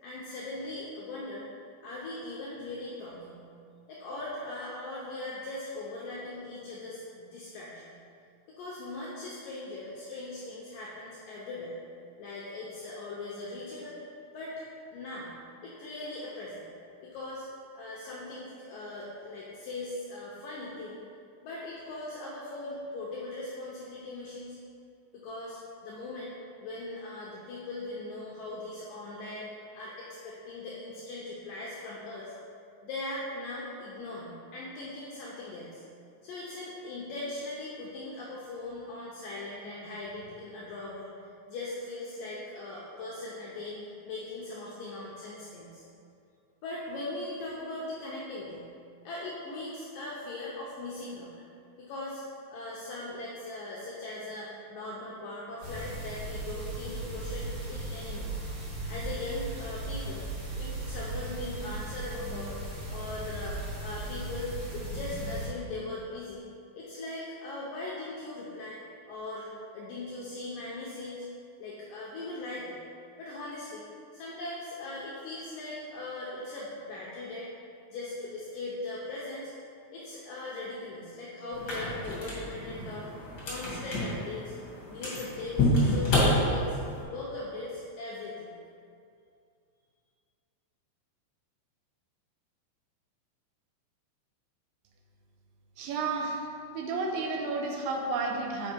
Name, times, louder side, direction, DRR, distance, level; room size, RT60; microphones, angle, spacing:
voice 1, 0.0-1.5 1.8-3.5 3.9-8.0 8.6-11.7 12.2-14.0 14.3-14.6 14.9-15.3 15.6-16.7 17.0-17.5 17.8-21.0 21.4-24.6 25.1-26.4 26.6-29.5 29.7-32.3 32.8-35.8 36.2-45.8 46.6-48.7 49.0-51.3 51.8-52.2 52.5-58.4 58.9-60.2 60.5-62.6 62.9-66.4 66.7-68.8 69.1-71.3 71.6-72.8 73.2-73.8 74.1-77.5 77.9-79.5 79.9-84.5 84.9-86.8 87.1-88.6, left 2 dB, 90° left, -5 dB, 1.9 m, -39 dB
High Pink Noise, 55.6-65.5, right 2 dB, 40° right, 1.2 m, -37 dB
sound 1, 81.5-87.0, left 1 dB, 45° left, 1.3 m, -29 dB
voice 2, 95.8-96.5 96.7-98.7, right 3 dB, 75° right, 1 dB, 2.7 m, -31 dB
7.8 x 5.4 x 4.4 m, 2.4 s
omnidirectional pair, 5.0 m